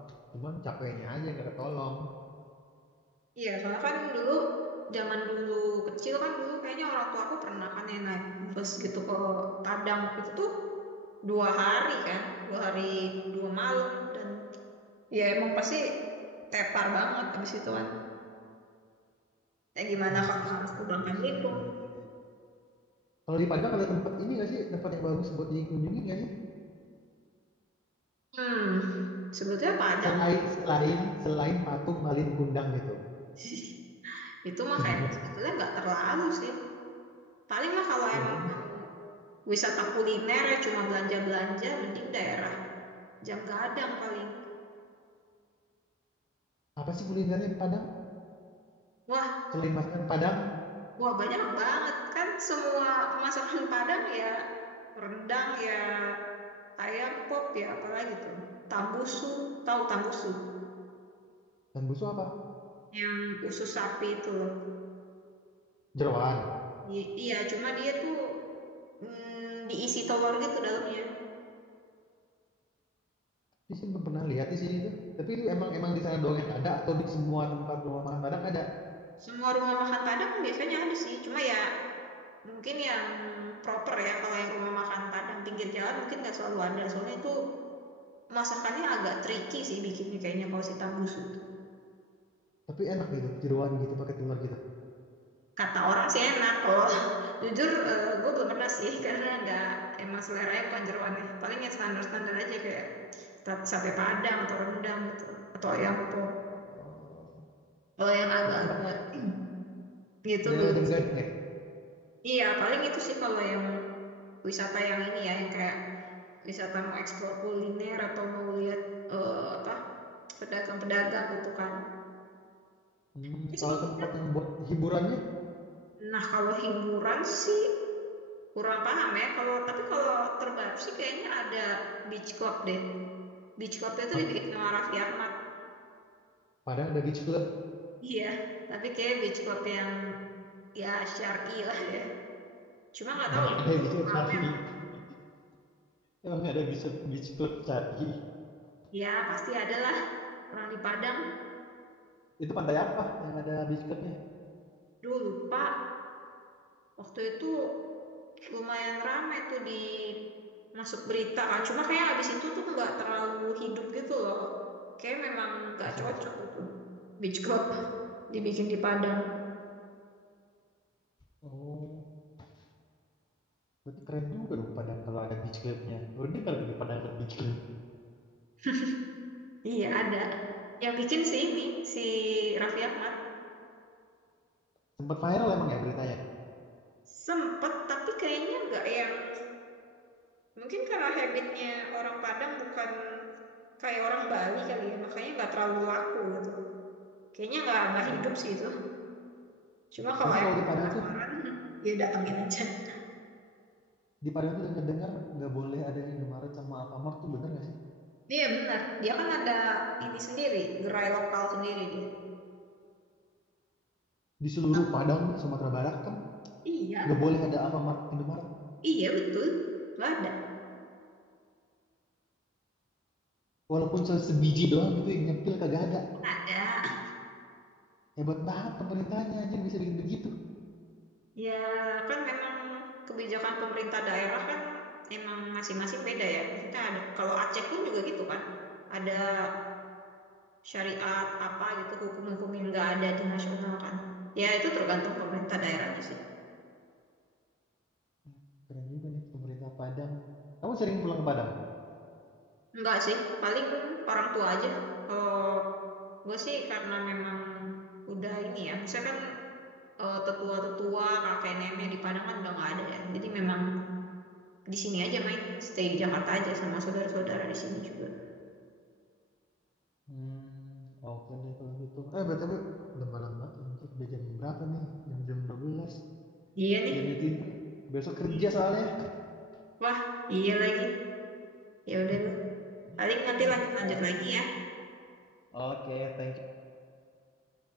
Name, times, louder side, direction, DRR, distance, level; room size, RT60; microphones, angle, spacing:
voice 1, 0.3-2.1 20.1-20.3 20.8-22.1 23.3-26.4 30.0-33.0 34.7-35.1 38.1-38.6 46.8-47.9 49.5-50.6 61.7-62.4 65.9-66.5 73.7-78.7 92.7-94.6 106.7-107.4 108.5-109.1 110.4-111.4 123.1-125.3 134.1-134.3 136.7-137.6 143.3-144.6 144.9-145.0 146.2-148.2 152.4-154.2 165.9-166.2 171.4-172.0 173.9-177.6 185.0-186.3 198.1-198.2 200.2-201.1 204.2-207.8 214.4-216.2 217.0-218.5 223.7-226.1 228.2-230.4 248.3-248.4 248.7-250.2 250.6-251.6 270.1-276.0 276.9-277.6 277.9-279.2 282.1-282.2 282.9-283.0 283.4-284.1 285.5-286.4, left 1 dB, 25° left, 5 dB, 0.4 m, -32 dB
voice 2, 3.4-4.5 4.9-10.5 11.2-14.4 15.1-15.9 16.5-17.9 19.8-21.7 28.3-29.0 29.3-30.2 33.4-33.7 34.0-35.0 35.4-36.6 37.5-38.8 39.5-42.6 43.2-44.4 49.1-49.3 51.0-54.5 55.0-56.2 56.8-58.4 58.7-60.4 62.9-64.5 66.8-68.4 69.0-71.1 79.2-81.7 82.4-87.4 88.3-91.3 95.6-102.9 103.1-106.3 108.0-109.4 110.2-110.7 112.2-113.8 114.4-115.8 116.4-118.8 119.1-119.8 120.4-121.8 123.5-123.8 126.0-127.7 128.6-132.8 133.6-135.3 138.0-138.4 138.7-140.1 140.7-142.1 142.9-143.6 144.1-144.6 148.9-150.1 150.5-151.3 155.0-155.7 157.0-157.7 158.4-160.2 160.7-164.5 165.0-166.7 167.2-167.9 168.3-169.2 178.6-178.9 179.6-180.3 180.8-183.1 187.2-189.4 190.6-193.3 193.8-196.6 197.4-198.8 199.9-200.5 201.0-201.6 201.8-203.0 208.3-212.1 216.6-217.1 218.8-219.6 220.0-220.3 226.2-227.0 231.4-238.4 238.9-239.5 240.6-244.0 244.4-246.2 252.7-254.8 255.1-255.6 256.2-257.8 258.1-259.3 260.0-263.7 264.7-268.1 276.6-277.0 278.3-278.4 279.8-280.9 281.9-282.3 283.0-284.5, right 2 dB, 40° right, 3 dB, 0.8 m, -31 dB
12.0 x 4.4 x 5.5 m, 2.3 s
head